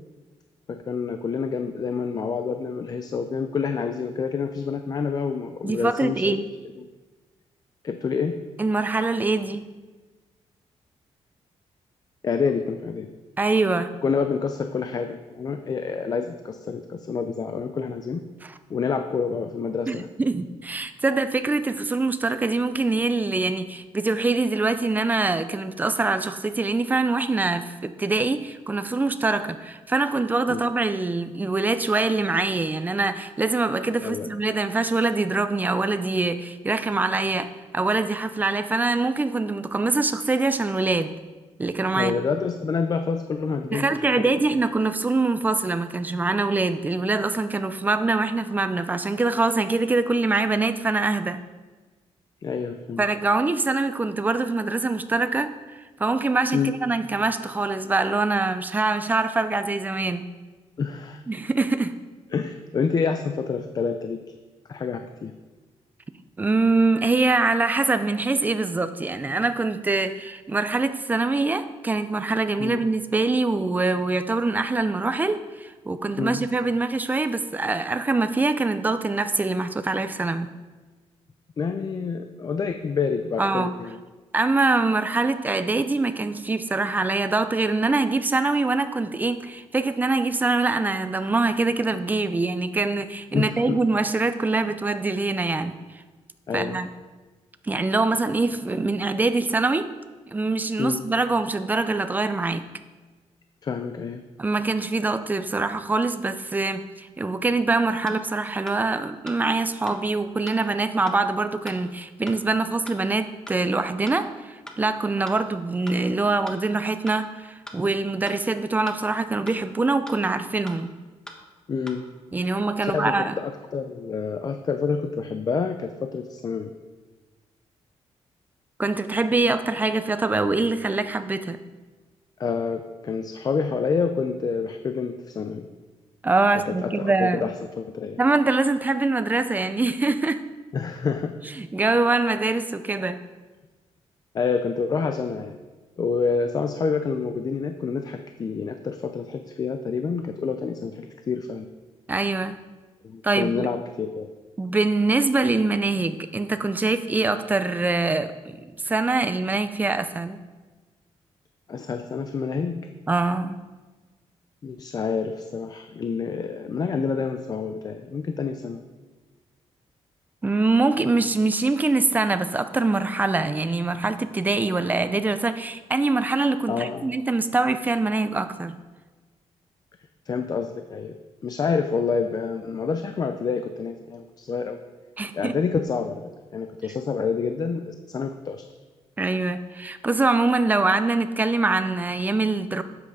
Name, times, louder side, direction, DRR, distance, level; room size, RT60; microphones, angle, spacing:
voice 1, 0.7-6.4 6.8-6.9 7.8-8.4 12.2-13.1 14.0-18.2 18.7-20.1 30.5-30.6 34.0-34.3 42.0-44.3 52.4-53.0 56.5-56.8 60.8-61.2 62.3-64.3 64.7-65.3 72.6-72.8 76.2-76.4 81.6-84.0 93.3-93.8 96.5-96.8 100.8-101.0 103.6-104.2 121.7-122.0 122.8-126.7 132.4-135.7 136.5-138.2 140.7-141.4 144.3-145.6 146.0-151.7 153.0-154.3 161.7-162.8 164.6-168.8 176.7-177.1 180.3-181.1 181.4-184.8 185.3-188.6, left 5 dB, 35° left, 8 dB, 0.5 m, -28 dB
voice 2, 5.6-6.4 8.6-9.6 13.4-13.9 19.9-41.1 41.6-42.2 43.7-51.4 53.0-60.3 61.3-61.9 66.4-80.5 83.4-83.7 84.3-95.7 96.5-96.9 97.6-99.9 100.3-102.6 104.4-120.9 122.3-123.4 128.8-131.6 136.2-137.5 138.2-140.4 141.6-143.2 152.1-152.6 153.2-153.7 154.6-158.5 158.8-160.4 163.1-163.6 170.4-178.8 185.2-185.6 189.2-192.8, right 3 dB, 15° right, 10 dB, 0.6 m, -24 dB
sound 1, 108.1-108.2 108.7-108.8 109.3-109.4 109.9-110.0 110.5-110.6 111.1-111.2 111.7-111.8 112.3-112.4 112.9-113.0 113.5-113.6 114.1-114.2 114.7-114.8 115.3-115.4 115.9-116.0 116.5-116.6 117.1-117.2 117.7-117.8 118.3-118.4 118.9-119.0 119.5-119.6 120.1-120.2 120.7-120.8 121.3-121.4 121.9-122.0, equal, 5° left, 1.2 m, -40 dB
12.0 x 8.2 x 4.9 m, 1.3 s
wide cardioid pair, 150°, 11 cm